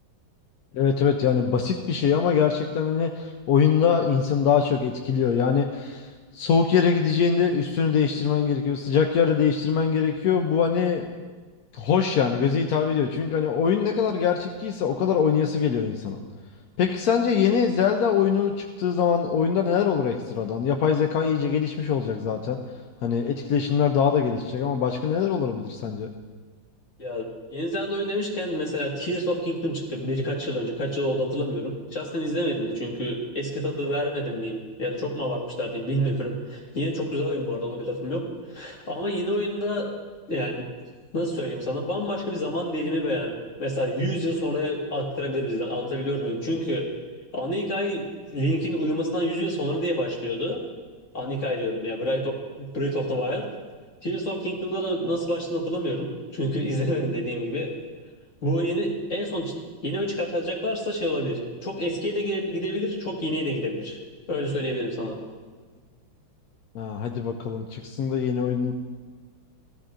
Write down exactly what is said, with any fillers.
Evet, evet, yani basit bir şey ama gerçekten hani oyunda insanı daha çok etkiliyor. Yani soğuk yere gideceğinde üstünü değiştirmen gerekiyor. Sıcak yerde değiştirmen gerekiyor. Bu hani hoş, yani göze hitap ediyor. Çünkü hani oyun ne kadar gerçekçiyse o kadar oynayası geliyor insanın. Peki sence yeni Zelda oyunu çıktığı zaman oyunda neler olur ekstradan? Yapay zeka iyice gelişmiş olacak zaten. Hani etkileşimler daha da gelişecek ama başka neler olabilir sence? Ya Yeni Zelda oyun demişken mesela Tears of Kingdom çıktı birkaç yıl önce. Kaç yıl oldu hatırlamıyorum. Şahsen izlemedim çünkü eski tadı vermedi mi diyeyim. Ya da çok mu abartmışlar diyeyim bilmiyorum. Yine çok güzel oyun bu arada ona bir lafım yok. Ama yeni oyunda yani nasıl söyleyeyim sana bambaşka bir zaman dilimi veya mesela yüz yıl sonra aktarabiliriz. Anlatabiliyor muyum? Çünkü ana hikaye Link'in uyumasından yüz yıl sonra diye başlıyordu. Ana hikaye diyorum ya Breath of, Breath of the Wild. Tears of Kingdom'da da nasıl başladığını hatırlamıyorum. Çünkü izlemedim dediğim gibi. Bu yeni en son yeni oyun çıkartacaklarsa şey olabilir. Çok eskiye de gidebilir, çok yeniye de gidebilir. Öyle söyleyebilirim sana. Ha, hadi bakalım çıksın da yeni oyun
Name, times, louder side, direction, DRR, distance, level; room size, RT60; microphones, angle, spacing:
voice 1, 0.7-11.1 11.7-16.2 16.8-22.6 23.0-26.1 66.7-68.7, left 7 dB, 65° left, 4 dB, 0.9 m, -23 dB
voice 2, 27.0-38.2 38.5-39.9 40.3-40.6 41.1-43.3 43.6-46.9 47.3-48.0 48.3-50.6 51.1-53.5 54.0-57.7 58.4-59.5 59.8-64.0 64.3-65.2, equal, 40° left, -2 dB, 2.0 m, -28 dB
16.0 x 13.0 x 2.5 m, 1.4 s
omnidirectional pair, 2.1 m